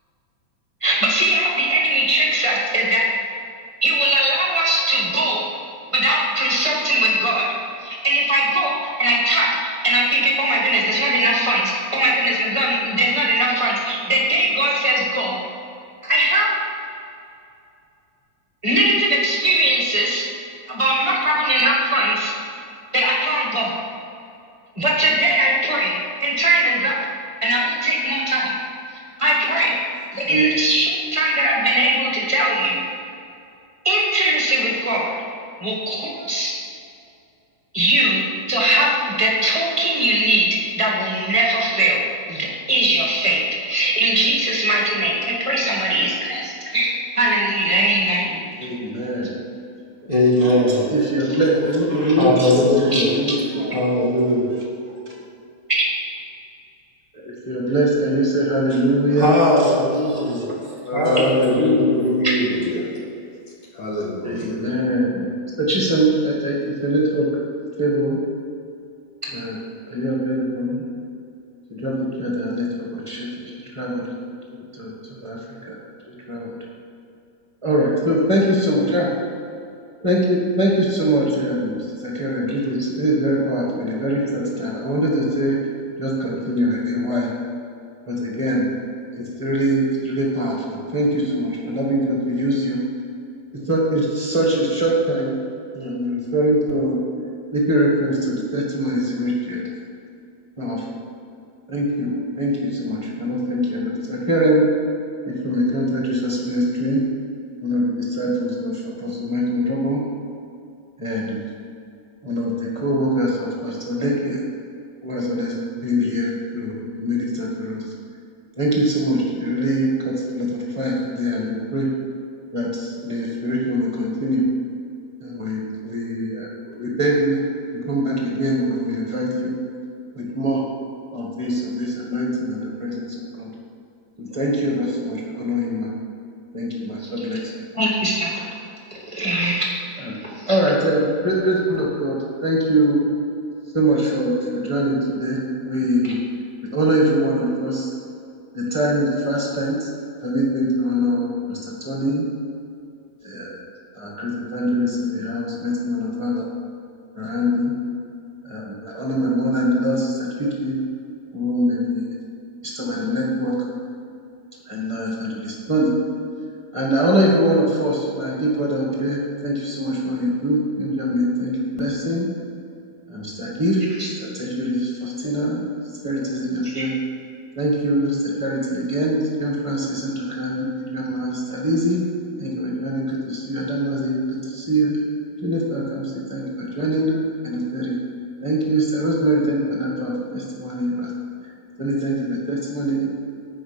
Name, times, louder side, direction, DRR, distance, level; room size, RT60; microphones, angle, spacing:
voice 1, 0.8-3.0 3.8-5.4 5.9-7.5 7.8-15.4 16.0-16.5 18.6-20.3 20.7-22.3 22.9-23.8 24.8-26.9 27.4-28.5 29.2-29.7 30.1-32.8 33.8-35.1 35.6-36.5 37.7-42.0 42.3-49.4 50.9-53.3 55.7-55.8 57.2-59.3 62.2-62.3 64.2-65.3 65.6-66.6 66.8-67.3 67.8-68.2 69.2-69.6 69.9-70.8 71.7-73.4 73.7-74.0 75.1-75.4 75.6-75.8 76.3-76.5 77.6-79.1 80.0-81.7 82.0-85.7 86.0-87.3 88.1-88.7 89.1-92.8 93.5-95.3 95.7-97.0 97.5-99.6 100.6-100.8 101.7-104.7 105.2-107.0 107.6-110.0 111.0-111.4 112.2-114.4 115.0-117.8 118.6-121.9 122.5-124.4 125.2-127.4 127.8-129.6 130.1-130.6 131.1-133.5 134.2-135.9 136.5-137.4 137.7-138.5 139.1-139.7 140.0-143.0 143.7-146.2 146.7-147.9 148.5-149.9 150.2-151.6 151.8-152.2 153.2-153.6 154.0-156.5 157.2-157.7 158.4-160.1 160.4-160.8 161.3-162.0 162.7-163.5 164.7-165.9 166.7-172.3 173.1-175.6 176.0-176.9 177.5-182.0 182.4-184.2 184.4-185.0 185.4-188.0 188.4-191.1 191.8-193.1, right 1 dB, 30° right, -3 dB, 0.5 m, -22 dB
voice 2, 50.1-50.9 51.3-51.4 51.9-53.1 53.7-54.5 58.7-58.8 59.2-60.5 60.9-62.1, left 1 dB, 15° left, -4 dB, 1.3 m, -19 dB
voice 3, 51.9-52.7 53.3-53.7 60.9-62.9 63.7-64.7, left 1 dB, 65° left, -4 dB, 3.3 m, -24 dB
11.0 x 5.3 x 6.8 m, 2.6 s
omnidirectional pair, 3.4 m